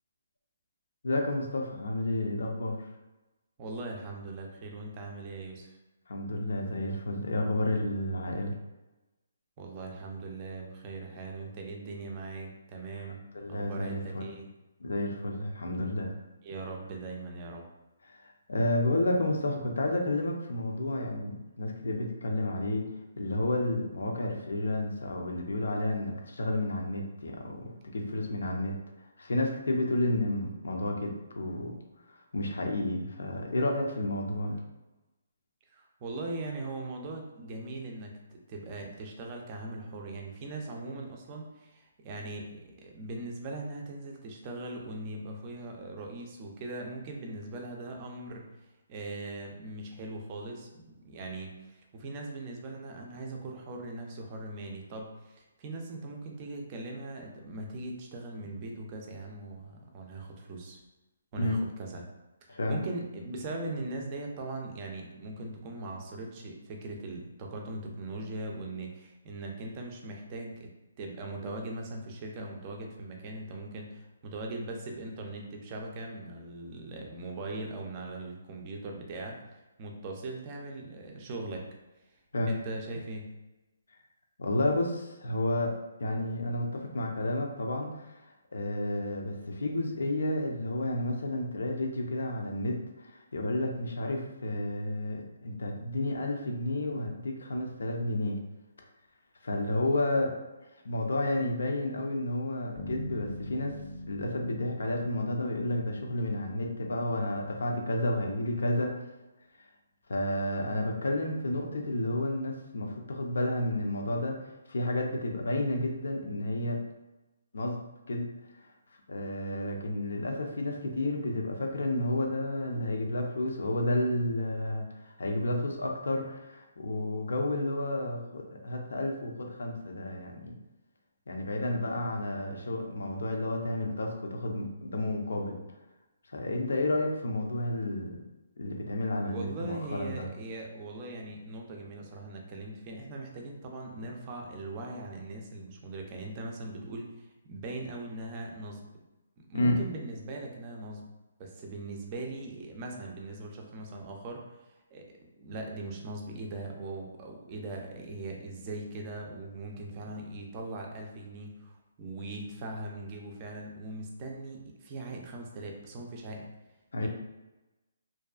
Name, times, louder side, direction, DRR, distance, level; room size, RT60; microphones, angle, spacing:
voice 1, 1.0-2.9 6.1-8.5 13.3-14.5 14.8-16.1 18.1-22.9 23.2-28.7 29.2-31.7 32.3-34.6 61.4-61.6 62.5-62.8 82.3-82.5 84.4-88.1 88.5-98.4 99.4-100.3 100.8-103.8 104.1-109.0 110.1-114.4 114.7-116.8 117.5-118.3 119.1-130.6 131.3-135.6 136.3-138.2 138.6-140.3 149.5-149.8 166.9-167.1, left 1 dB, 75° left, 2 dB, 0.5 m, -31 dB
voice 2, 3.6-5.8 9.6-13.2 13.5-14.4 16.4-17.6 35.7-48.5 48.9-60.8 61.3-62.0 62.5-70.7 71.0-81.7 82.4-83.3 139.2-148.9 149.4-151.0 151.4-155.1 155.4-166.5 167.0-167.1, right 2 dB, 30° right, 1 dB, 0.4 m, -40 dB
sound 1, 102.8-106.5, left 1 dB, 30° left, 0.6 m, -42 dB
2.6 x 2.3 x 2.3 m, 1.0 s
hypercardioid pair, 155°, 0 cm